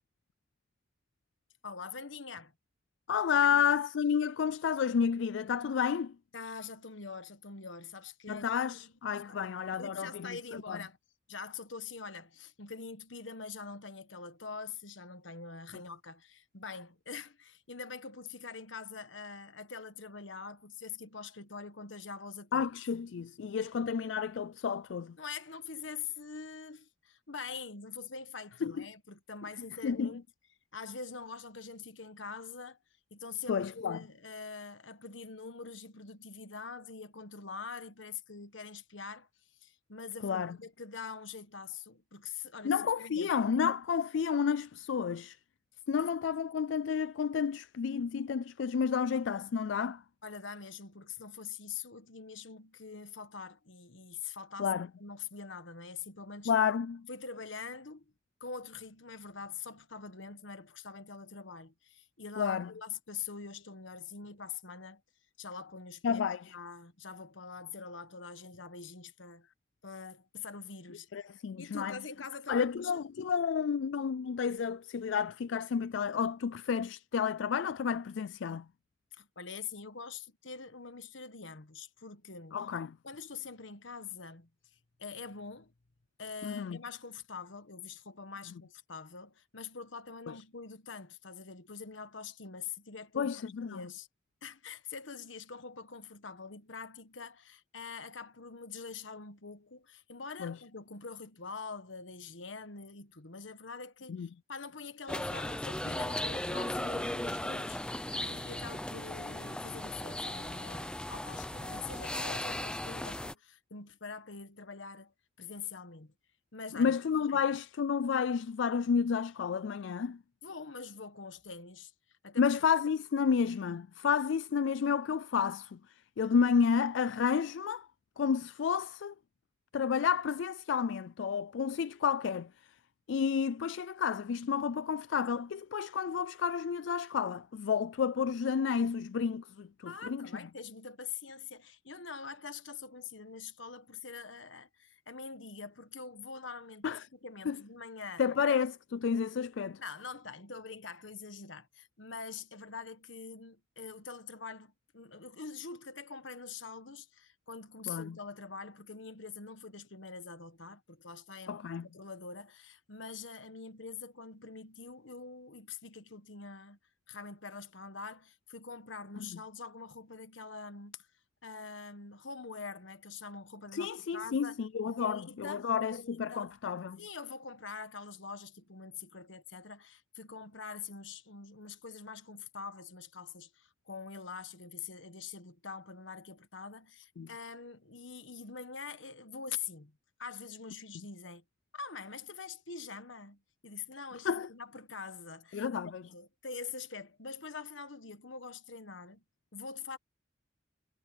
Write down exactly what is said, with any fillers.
Olá, Vandinha. Olá, Soninha, como estás hoje, minha querida? Está tudo bem? Tá, já estou melhor, já estou melhor. Sabes Já que estás? Ai, que bem, olha, a gripe adoro já se ouvir está a ir isso, adoro. embora. Já só estou assim, olha, um bocadinho entupida, mas já não tenho aquela tosse, já não tenho a ranhoca. Bem, ainda bem que eu pude ficar em casa a, a teletrabalhar, porque se tivesse que ir para o escritório, contagiava-os a Ai, todos. que chatice. E ias contaminar aquele pessoal todo. Não é que não fizesse bem, não fosse bem feito, não é? Porque também, sinceramente, às vezes não gostam que a gente fique em casa e estão sempre Pois, claro. eh, a pedir números e produtividade e a controlar e parece que querem espiar, mas a verdade Claro. é que dá um jeitaço, porque se, olha, se Não confiam, não confiam nas pessoas. Senão não estavam com, tanta, com tantos pedidos e tantas coisas, mas dá um jeitaço, não dá? olha, dá mesmo, porque se não fosse isso, eu tinha mesmo que faltar, e, e se faltasse, Claro, não recebia nada, não é? Assim, pelo menos claro, fui trabalhando com outro ritmo, é verdade, só porque estava doente, não era porque estava em teletrabalho. E lá, e claro. lá se passou e eu estou melhorzinha, e para a semana já lá ponho os Já pés, vais. já, já vou para lá dizer olá a toda a gente, dar beijinhos para, para passar o vírus. E Bracinhos, tu não estás é? em casa também? Olha, tu não, tu não, não, não tens a possibilidade de ficar sempre em tele... Ou tu preferes teletrabalho ou trabalho presencial? Olha, é assim, eu gosto de ter uma mistura de ambos, porque Ok. quando eu estou sempre em casa, é, é bom, eh, é Uhum. mais confortável, eu visto roupa mais Uhum. confortável, mas por outro lado também não Pois. me cuido tanto, estás a ver? E depois a minha autoestima, se tiver todos Pois, é os verdade. dias, se é todos os dias com roupa confortável e prática, eh, acabo por me desleixar um pouco, embora Pois. pronto, eu cumpra o ritual da, da higiene e tudo, mas a verdade é que Uhum. pá, não põe aquela coisa de fazer roupa prática e acaba por, eh, por fazer diferença, não é? E esquece sempre essa coisa antes de, de me preparar para ir trabalhar presencialmente. Mas não, Mas tu não vais, tu não vais levar os miúdos à escola de manhã? vou, mas vou com os ténis, até Mas porque faz isso na mesma. Faz isso na mesma, é o que eu faço. Eu de manhã arranjo-me como se fosse trabalhar presencialmente ou para um sítio qualquer. E depois chego a casa, visto uma roupa confortável. E depois, quando vou buscar os miúdos à escola, volto a pôr os anéis, os brincos, e tudo. ah, tá Brincos bem, não. tens muita paciência. Eu não, eu até acho que já sou conhecida na escola por ser a, a, a mendiga, porque eu vou normalmente, tipicamente, de manhã. Até parece que tu tens esse aspecto. Não, não tenho, estou a brincar, estou a exagerar. Mas a verdade é que eh, o teletrabalho, eu, eu juro-te que até comprei nos saldos quando começou o Claro. teletrabalho, porque a minha empresa não foi das primeiras a adotar, porque lá está, é uma Ok. controladora, mas a, a minha empresa, quando permitiu, eu e percebi que aquilo tinha realmente pernas para andar, fui comprar nos Uhum. saldos alguma roupa daquela hum, hum, homeware, né, que eles chamam roupa da Sim, nossa sim, sim, casa, sim. Eu adoro. Eu bonita, adoro, é super bonita. confortável. Sim, eu vou comprar aquelas lojas tipo Human Secret, etcétera. Fui comprar assim uns- uns- umas coisas mais confortáveis, umas calças com um elástico em vez de ser, em vez de ser botão para não dar aqui apertada. Ahm, e, e de manhã eh, vou assim. Às vezes os meus filhos dizem: Ah, mãe, mas tu vais de pijama? Eu disse: Não, isto é andar por casa. Agradáveis. Pronto, tem esse aspecto. Mas depois, ao final do dia, como eu gosto de treinar, vou de fato.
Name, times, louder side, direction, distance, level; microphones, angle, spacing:
voice 1, 1.6-2.5 3.5-3.6 6.3-8.5 8.8-8.9 9.3-9.4 9.7-11.0 11.3-22.7 23.6-23.7 25.2-30.2 30.7-32.8 33.1-39.3 39.6-43.3 46.0-46.1 50.2-54.7 55.0-56.5 57.1-58.0 58.4-65.0 65.4-69.5 69.8-71.1 71.6-73.0 79.1-82.6 83.0-84.5 85.0-85.7 86.2-94.1 94.4-116.1 116.5-117.0 117.3-117.5 120.4-121.9 122.2-122.5 139.8-148.2 149.7-166.8 167.1-171.1 171.4-174.6 174.9-176.5 177.0-189.9 190.2-191.4 191.7-199.2 199.5-200.0, left 5 dB, 90° left, 1.4 m, -44 dB
voice 2, 3.1-6.1 8.3-10.4 10.7-10.8 22.5-25.2 28.6-28.7 29.8-30.1 33.5-34.0 40.2-40.6 42.6-45.4 45.9-50.0 54.6-54.9 56.5-57.0 62.4-62.7 66.0-66.5 71.1-72.0 72.5-78.7 82.5-83.0 86.4-86.8 93.2-93.8 100.4-100.6 104.1-104.3 116.7-120.2 122.4-125.8 126.2-127.9 128.2-129.1 129.7-132.5 133.1-140.3 146.8-147.0 147.5-147.6 148.2-149.8 157.9-158.2 161.5-161.9 169.2-169.3 173.7-177.0 187.2-187.3 194.2-194.5 195.5-196.0, left 6 dB, 75° left, 0.4 m, -31 dB
sound 1, 105.1-113.3, left 1 dB, 5° left, 0.8 m, -37 dB
head